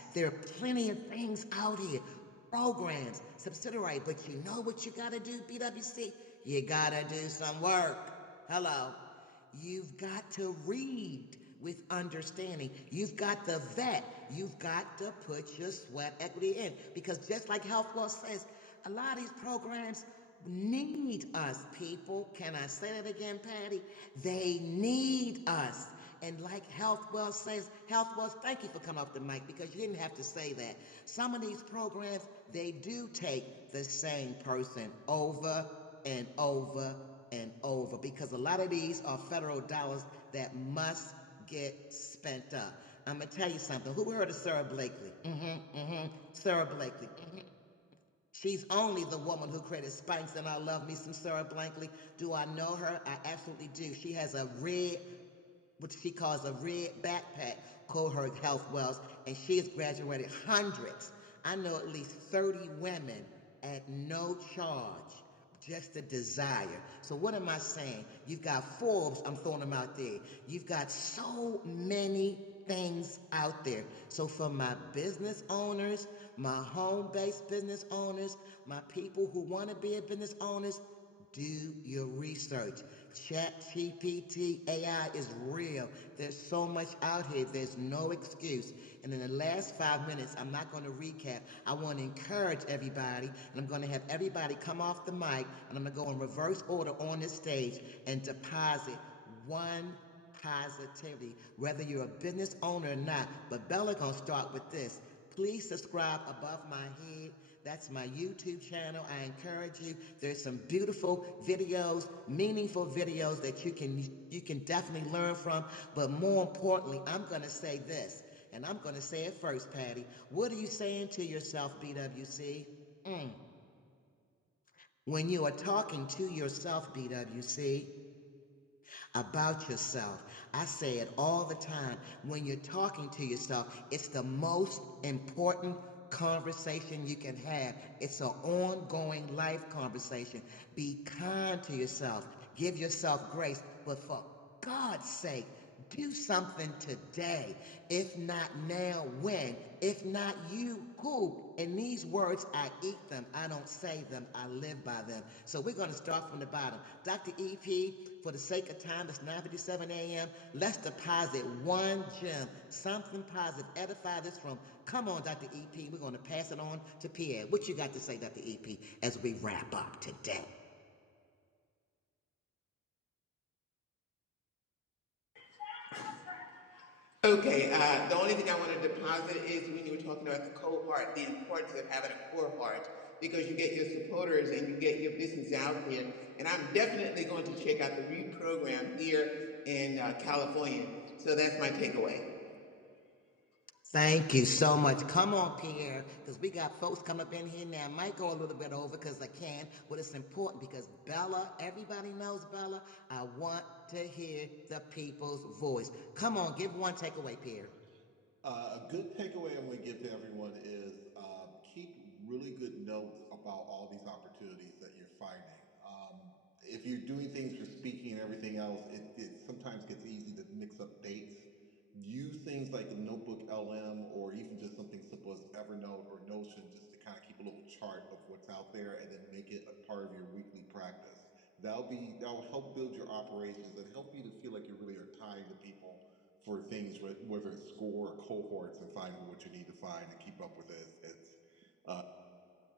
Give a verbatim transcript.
There are plenty of things out here, programs, subsidiary, but you know what you gotta do, B W C? You gotta do some work. Hello. You've got to read with understanding. You've got to vet. You've got to put your sweat equity in. Because just like Health Law says, a lot of these programs need us, people. Can I say that again, Patty? They need us. And like Health Well says, Health Well, thank you for coming off the mic because you didn't have to say that. Some of these programs, they do take the same person over and over and over because a lot of these are federal dollars that must get spent up. I'm going to tell you something. Who heard of Sarah Blakely? Mm-hmm, mm-hmm. Sarah Blakely. Mm-hmm. She's only the woman who created Spanx, and I love me some Sarah Blakely. Do I know her? I absolutely do. She has a red, what she calls a red backpack called her Health Wells, and she has graduated hundreds. I know at least thirty women at no charge, just a desire. So what am I saying? You've got Forbes, I'm throwing them out there. You've got so many things out there. So for my business owners, my home-based business owners, my people who want to be a business owners, do your research. Chat G P T, A I is real. There's so much out here. There's no excuse. And in the last five minutes, I'm not going to recap. I want to encourage everybody, and I'm going to have everybody come off the mic, and I'm going to go in reverse order on this stage and deposit one positivity, whether you're a business owner or not. But Bella going to start with this. Please subscribe above my head. That's my YouTube channel. I encourage you. There's some beautiful videos, meaningful videos that you can you can definitely learn from. But more importantly, I'm going to say this, and I'm going to say it first, Patty. What are you saying to yourself, B W C? Mm. When you are talking to yourself, B W C, about yourself, I say it all the time. When you're talking to yourself, it's the most important conversation you can have. It's an ongoing life conversation. Be kind to yourself. Give yourself grace. But for God's sake, do something today. If not now, when? If not you, who? And these words, I eat them. I don't say them. I live by them. So we're going to start from the bottom. Doctor E P, for the sake of time, it's nine fifty-seven a m Let's deposit one gem, something positive. Edify this room. Come on, Doctor E P. We're going to pass it on to Pierre. What you got to say, Doctor E P, as we wrap up today? Okay, uh, the only thing I want to deposit is when you were talking about the cold heart, the importance of having a core heart, because you get your supporters and you get your business out there. And I'm definitely going to check out the READ program here in uh, California. So that's my takeaway. Thank you so much. Come on, Pierre, because we got folks come up in here now. I might go a little bit over because I can, but it's important because Bella, everybody knows Bella. I want to hear the people's voice. Come on, give one takeaway, Pierre. Uh, a good takeaway I'm going to give to everyone is uh, keep really good notes about all these opportunities that you're finding. Um, if you're doing things for speaking and everything else, it, it sometimes gets easy to mix up dates. Use things like a Notebook L M or even just something simple as Evernote or Notion just to kind of keep a little chart of what's out there and then make it a part of your weekly practice. That'll be that'll help build your operations and help you to feel like you really are tying to people for things, whether it's score or cohorts, and finding what you need to find and keep up with it. It's uh,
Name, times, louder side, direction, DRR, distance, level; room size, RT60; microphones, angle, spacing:
voice 1, 0.0-2.2 2.5-6.1 6.4-8.0 8.5-8.9 9.5-11.3 11.6-14.0 14.3-20.0 20.4-32.2 32.5-33.4 33.7-35.7 36.0-37.0 37.3-40.0 40.3-41.1 41.5-47.4 48.3-55.0 55.8-63.3 63.6-65.2 65.6-72.4 72.7-80.8 81.3-99.0 99.3-100.0 100.3-105.0 105.4-107.3 107.6-118.2 118.5-122.7 123.0-123.4 124.8-127.9 128.9-135.8 136.1-142.3 142.5-143.6 143.9-144.2 144.6-145.4 145.9-157.9 158.2-170.5 193.9-203.6 203.9-207.7, left 3 dB, 25° left, 10 dB, 0.8 m, -37 dB
voice 2, 175.4-176.9 177.2-182.8 183.2-186.1 186.4-189.3 189.7-190.9 191.2-192.2, left 4 dB, 85° left, 2 dB, 1.1 m, -34 dB
voice 3, 208.4-216.3 216.6-221.4 221.9-236.0 236.4-242.0, right 4 dB, 50° right, 5 dB, 1.0 m, -45 dB
14.0 x 7.6 x 10.0 m, 2.3 s
supercardioid pair, 45°, 31 cm